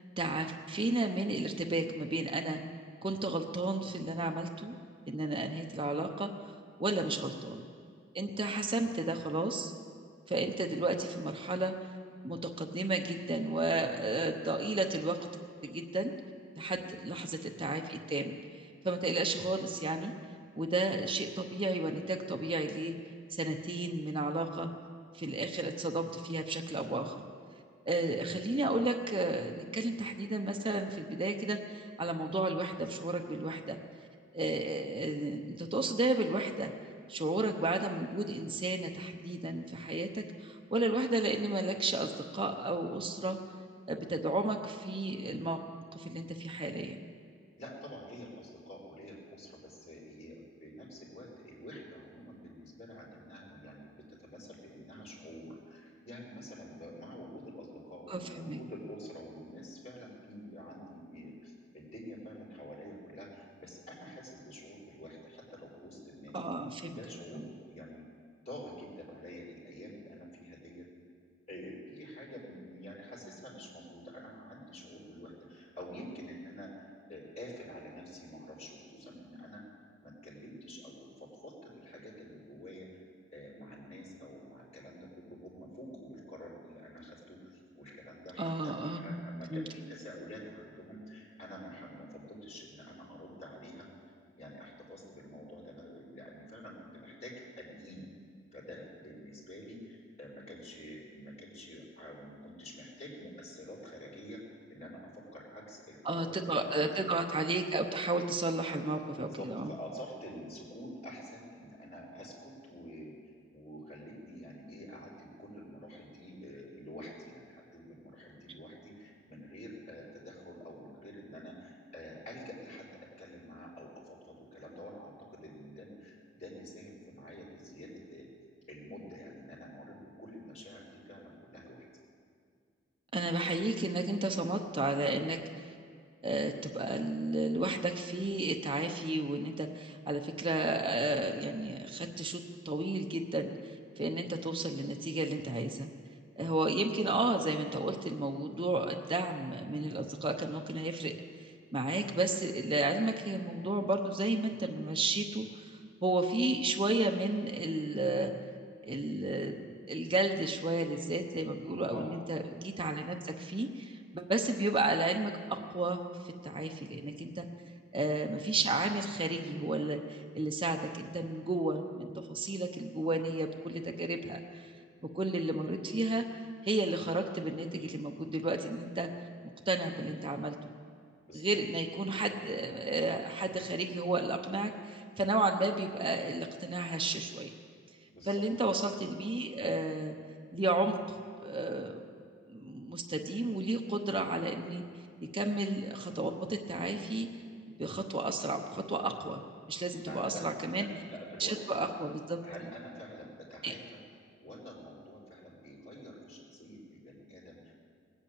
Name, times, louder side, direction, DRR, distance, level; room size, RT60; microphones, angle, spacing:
voice 1, 0.2-2.6 3.0-4.7 5.1-7.6 8.1-9.7 10.3-11.9 12.2-15.2 15.6-16.1 16.6-20.1 20.6-23.0 23.3-24.7 25.1-27.2 27.9-33.8 34.3-36.7 37.1-43.4 43.9-45.6 45.9-47.0 58.1-58.6 66.3-66.9 88.4-89.1 89.5-89.6 106.0-109.7 133.1-135.4 136.2-145.9 146.4-151.1 151.4-158.3 158.9-167.5 167.9-174.7 175.1-179.1 179.7-180.7 181.3-187.5 188.3-190.1 190.5-192.0 192.5-194.8 195.3-197.3 197.8-200.9 201.4-202.4 203.6-203.7, right 2 dB, 25° right, 4 dB, 0.8 m, -33 dB
voice 2, 16.6-17.0 19.2-19.3 27.9-28.2 47.6-66.4 66.8-68.0 68.4-70.9 71.5-79.6 80.0-83.0 83.3-93.9 94.3-98.0 98.5-104.4 104.7-107.0 109.2-113.1 113.5-122.9 123.2-128.3 128.7-131.9 146.7-146.8 161.9-162.1 181.3-181.4 188.1-188.4 200.0-201.9 202.4-204.0 204.4-207.7, equal, 35° left, -4 dB, 4.4 m, -48 dB
19.0 x 8.2 x 8.7 m, 2.1 s
head